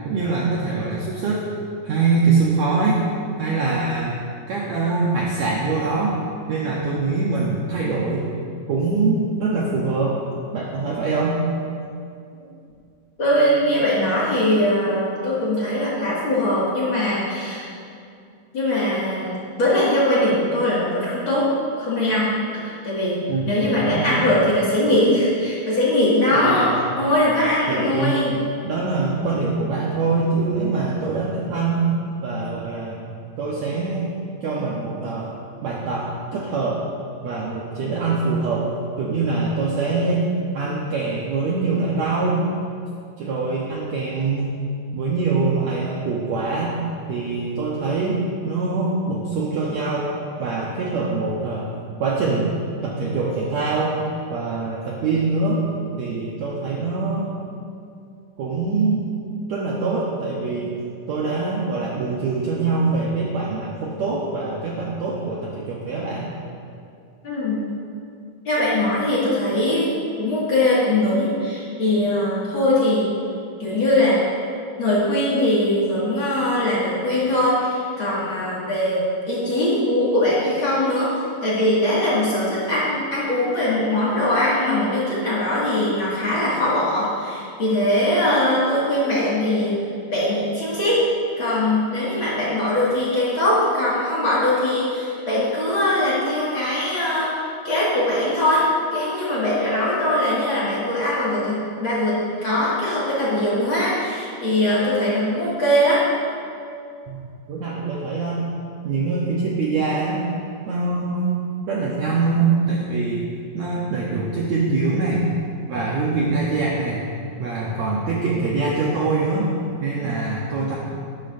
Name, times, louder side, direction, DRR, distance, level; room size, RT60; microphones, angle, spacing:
voice 1, 0.0-1.5 1.8-3.0 3.4-4.2 4.5-6.2 6.5-8.2 8.7-10.2 10.5-11.4 23.3-24.3 26.3-26.9 27.7-28.2 28.6-31.8 32.2-33.0 33.4-35.3 35.6-36.8 37.2-38.7 39.0-40.3 40.5-42.4 43.2-44.5 44.9-46.8 47.1-50.1 50.4-51.7 52.0-52.5 52.8-54.0 54.3-55.6 56.0-57.3 58.4-59.1 59.5-60.8 61.1-66.3 107.1-107.2 107.5-108.4 108.8-110.2 110.7-111.3 111.7-113.2 113.5-115.2 115.7-117.1 117.4-119.5 119.8-120.8, right 3 dB, 90° right, -4 dB, 1.5 m, -23 dB
voice 2, 13.2-17.7 18.5-21.5 21.8-28.3 67.2-67.6 68.5-69.9 70.2-73.1 73.6-74.2 74.8-81.1 81.4-89.8 90.1-91.1 91.4-97.3 97.6-98.6 98.9-106.0, left 1 dB, 40° left, -9 dB, 2.1 m, -21 dB
12.0 x 11.5 x 2.6 m, 2.4 s
omnidirectional pair, 4.5 m